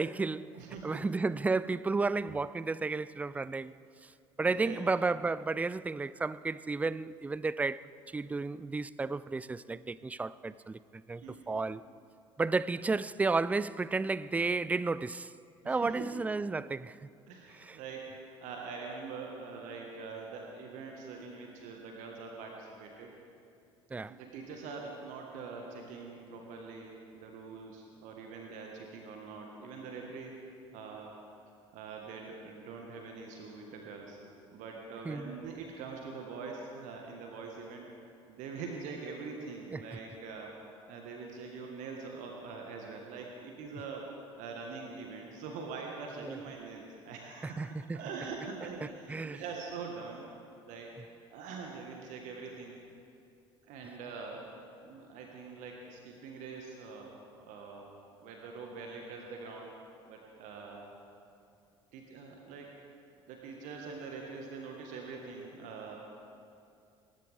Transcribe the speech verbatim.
cycle. there, there are people who are like walking their cycle instead of running. But I think, but, but but but here's the thing: like some kids, even even they try to cheat during these type of races, like taking shortcuts or like pretending to fall. But the teachers, they always pretend like they did notice. Oh, what is this? No, it's nothing. Like uh, I remember uh, like uh, the events in which uh, the girls are participated. Yeah. The teachers are not uh, checking properly the rules or even they are cheating or not. Even the referee, uh, uh, they d- don't have any issue with the girls. But uh, when it comes to the boys uh, in the boys event, they will check everything. Like uh, uh, they will check your nails al- uh, as well. Like it is a, a running event, so why you are checking my nails? they, they are so dumb. Like they will check everything and uh, mm, I think like skipping race uh, uh, where the rope barely touch the ground, but uh, teach, uh, like the teachers and the referees they notice everything. Uh,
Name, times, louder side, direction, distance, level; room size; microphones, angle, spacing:
voice 1, 0.0-0.5 0.8-3.7 4.0-4.1 4.4-11.8 12.4-15.3 15.7-17.1 17.5-17.8 23.9-24.2 35.1-35.4 39.7-39.8 46.2-46.4 47.4-48.0 49.1-49.4, right 3 dB, 10° right, 0.3 m, -32 dB
voice 2, 0.5-1.0 4.5-4.8 11.2-11.4 15.6-16.1 17.3-23.1 24.1-30.3 30.7-31.2 31.7-34.2 34.5-37.9 38.3-40.6 40.9-44.1 44.4-47.7 47.9-50.3 50.7-50.9 51.3-52.7 53.7-54.5 54.8-57.9 58.2-59.7 60.1-60.9 61.9-62.7 63.3-66.0, right 4 dB, 55° right, 1.6 m, -44 dB
19.0 x 14.0 x 3.5 m
figure-of-eight pair, 55°, 15 cm